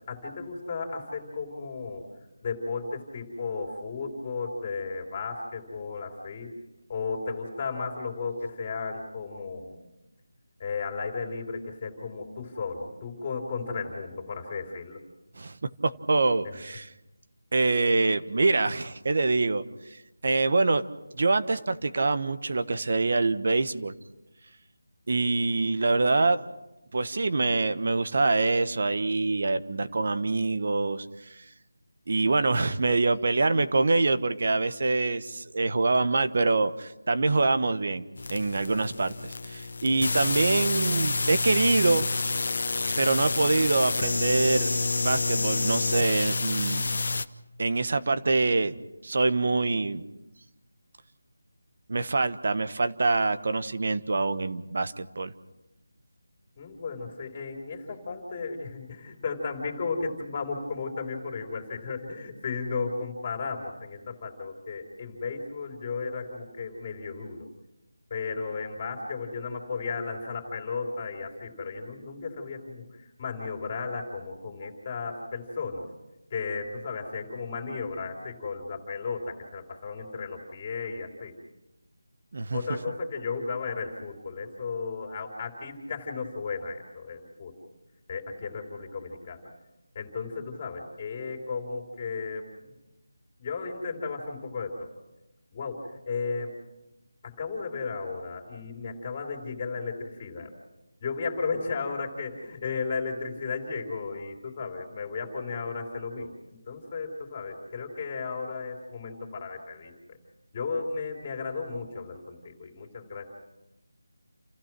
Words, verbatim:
¿A ti te gusta hacer como deportes tipo fútbol, de básquetbol, así? ¿O te gusta más los juegos que sean como eh, al aire libre, que sean como tú solo, tú co- contra el mundo, por así decirlo? Eh, mira, ¿qué te digo? Eh, bueno, yo antes practicaba mucho lo que sería el béisbol y la verdad, pues sí, me, me gustaba eso, ahí andar con amigos y bueno, medio pelearme con ellos porque a veces eh, jugaban mal, pero también jugábamos bien en algunas partes. Y también he querido, pero no he podido aprender básquetbol, no sé. mm, En esa parte soy muy, me falta, me falta conocimiento aún en básquetbol. Mm, Bueno, sí, en esa parte ta- también como que vamos como también por igual, si, si nos comparamos en esa parte, porque en béisbol yo era como que medio duro, pero en básquetbol yo nada más podía lanzar la pelota y así, pero yo nu- nunca sabía cómo maniobrarla como con estas personas, que tú sabes, hacían como maniobras así con la pelota, que se la pasaban entre los pies y así. Otra cosa que yo jugaba era el fútbol. Eso, a- aquí casi no suena eso, el fútbol, eh, aquí en República Dominicana. Entonces, tú sabes, es como que yo intentaba hacer un poco de todo. Wow, eh, acabo de ver ahora y me acaba de llegar la electricidad. Yo voy a aprovechar ahora que eh, la electricidad llegó y tú sabes, me voy a poner ahora a hacer lo mismo. Entonces, tú sabes, creo que ahora es momento para despedirse. Yo me, me agradó mucho hablar contigo y muchas gracias.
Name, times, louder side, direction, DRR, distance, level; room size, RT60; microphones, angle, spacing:
voice 1, 0.1-2.1 2.4-6.6 6.9-9.9 10.6-15.0 16.4-16.5 56.6-67.5 68.1-75.9 76.3-81.3 82.5-87.5 88.1-89.4 90.0-92.7 93.4-94.9 95.5-96.5 97.2-100.5 101.0-110.2 110.5-113.3, left 4 dB, 25° left, 2 dB, 3.6 m, -34 dB
voice 2, 15.8-16.9 17.5-19.6 20.2-20.8 21.1-23.9 25.1-26.4 26.9-31.4 32.1-38.0 38.3-42.0 43.0-44.7 44.9-46.8 47.6-48.7 49.0-50.0 51.9-55.3 82.3-82.6, right 3 dB, 50° right, 11 dB, 1.3 m, -25 dB
sound 1, 38.2-47.2, left 3 dB, 55° left, 1.0 m, -28 dB
30.0 x 15.0 x 6.2 m, 0.99 s
figure-of-eight pair, 170°, 0 cm